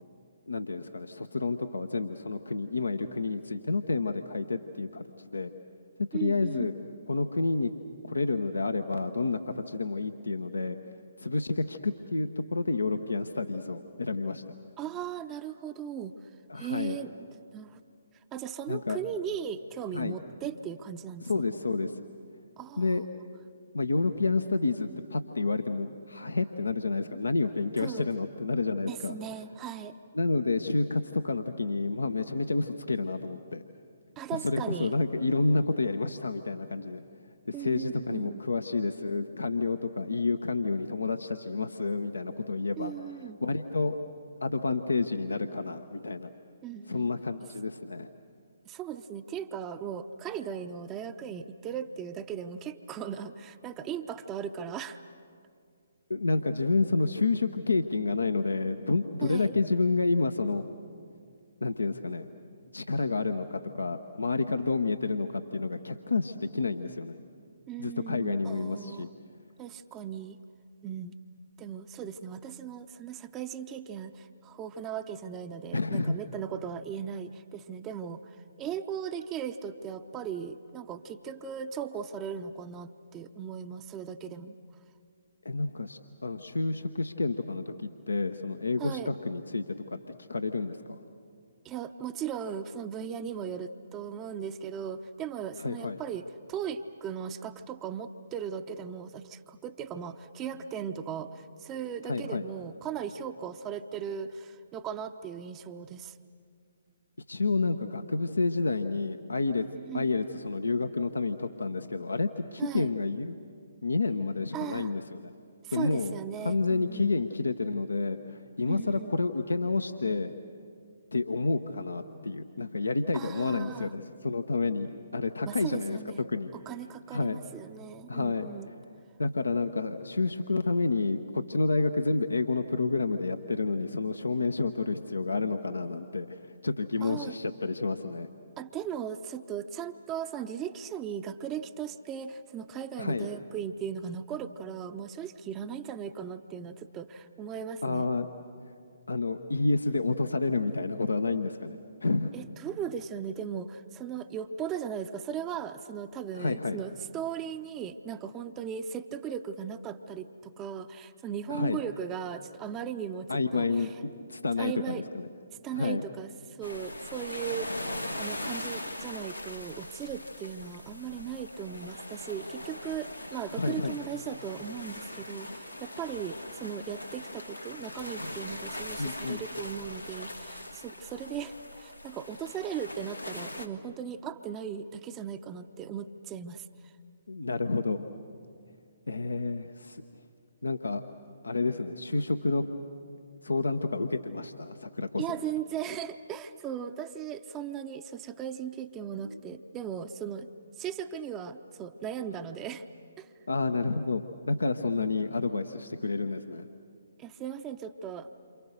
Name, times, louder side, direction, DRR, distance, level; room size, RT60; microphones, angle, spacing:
voice 1, 0.5-5.5 6.1-6.7 7.1-7.7 8.0-10.8 11.2-14.4 16.5-17.0 18.7-19.0 19.9-20.2 21.3-22.0 22.8-23.0 23.7-29.1 30.1-33.6 34.3-37.0 37.5-42.9 43.4-44.0 44.4-46.3 46.9-48.1 56.1-60.7 61.6-62.3 62.7-67.2 67.8-69.1 75.7-76.1 85.4-91.0 95.6-96.0 102.1-102.4 107.3-109.6 109.9-113.4 113.8-115.3 115.7-116.1 116.4-120.3 121.1-126.0 126.3-126.5 127.1-127.4 128.1-128.5 129.2-138.3 143.0-143.3 147.8-148.3 149.1-152.3 156.3-156.8 161.5-161.8 163.3-163.9 164.3-165.3 165.7-166.0 173.6-174.0 179.0-179.4 187.3-188.1 189.1-190.0 190.6-191.0 191.4-192.7 193.4-195.2 199.2-199.4 203.5-206.7, left 3 dB, 75° left, 8 dB, 0.9 m, -29 dB
voice 2, 6.1-6.7 14.8-16.1 16.6-17.1 17.5-17.8 18.3-21.4 22.6-22.9 27.8-28.1 28.9-30.0 34.2-34.9 37.5-38.4 42.8-43.4 46.6-47.1 48.7-55.0 59.2-59.5 67.7-69.1 69.6-70.4 70.8-71.2 71.6-84.5 88.8-89.1 91.6-106.2 109.8-110.1 112.6-112.9 114.5-114.9 115.6-117.1 118.7-119.1 123.1-123.9 125.5-126.2 126.7-128.7 137.0-137.4 138.6-148.1 152.3-164.0 164.5-165.1 165.6-186.9 195.2-200.5 200.8-202.9 203.2-203.3 207.2-208.3, right 8 dB, 20° right, 7 dB, 0.7 m, -38 dB
sound 1, 166.6-183.7, left 1 dB, 90° left, 1.5 m, -41 dB
28.5 x 27.5 x 6.6 m, 2.3 s
figure-of-eight pair, 130°, 0 cm